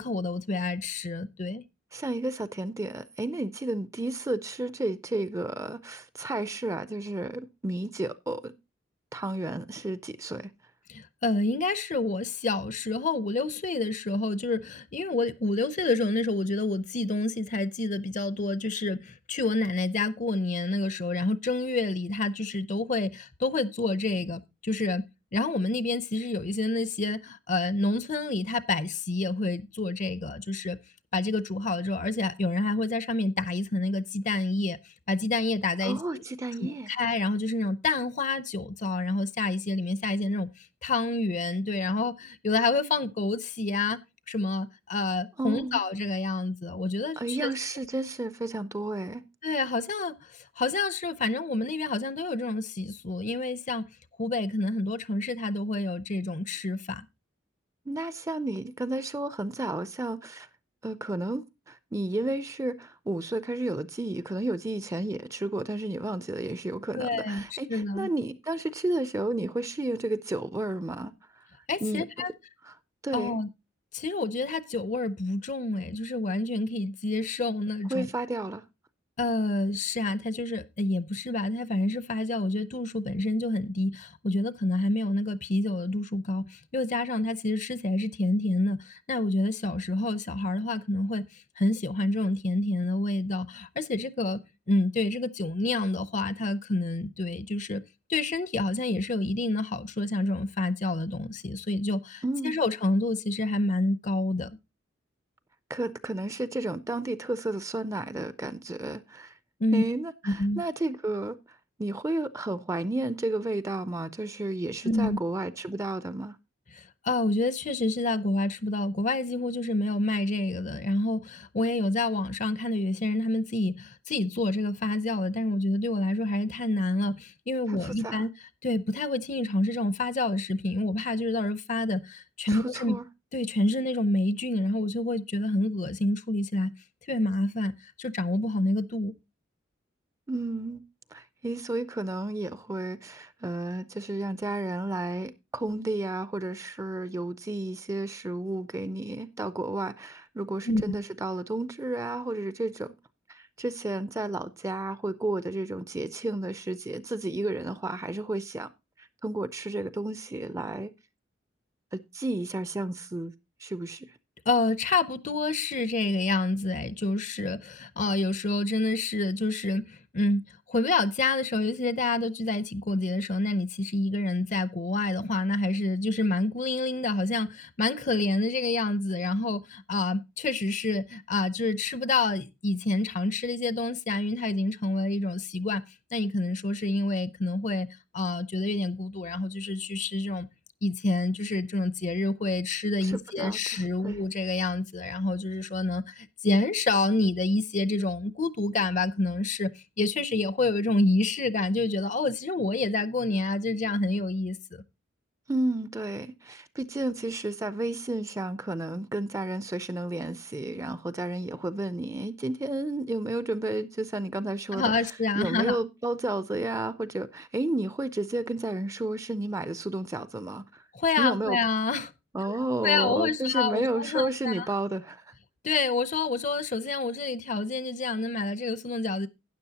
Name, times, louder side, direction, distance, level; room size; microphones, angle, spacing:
voice 1, 0.0-1.6 10.9-25.0 25.3-30.8 31.1-34.8 35.1-36.2 36.6-40.5 40.8-44.0 44.3-47.5 49.4-53.9 54.2-57.1 67.0-67.4 67.7-68.1 71.7-72.3 73.1-73.5 73.9-78.1 79.2-91.3 91.6-94.4 94.7-97.8 98.1-104.5 109.6-109.8 110.3-110.6 114.8-115.2 116.7-133.0 133.3-136.7 137.1-139.1 150.6-150.9 164.5-170.4 170.7-185.8 186.1-187.9 188.1-190.5 190.8-199.7 200.0-204.8 214.7-215.8 220.9-222.1 222.5-222.6 222.8-224.7 225.6-229.3, left 2 dB, 40° left, 0.6 m, -28 dB
voice 2, 1.9-8.5 9.1-10.5 35.8-36.9 45.4-45.8 47.2-49.2 57.9-60.5 60.8-71.1 71.8-72.0 72.7-72.8 73.0-73.3 77.9-78.6 102.2-102.6 105.7-109.3 109.7-111.4 111.8-116.3 127.7-128.2 132.5-133.0 140.3-140.8 141.1-152.9 153.3-158.7 159.0-160.9 161.9-163.3 163.6-164.1 193.0-194.2 205.5-214.9 215.4-220.8 221.2-221.6 222.3-225.3, right 2 dB, 15° right, 0.4 m, -32 dB
12.5 x 9.6 x 2.8 m
head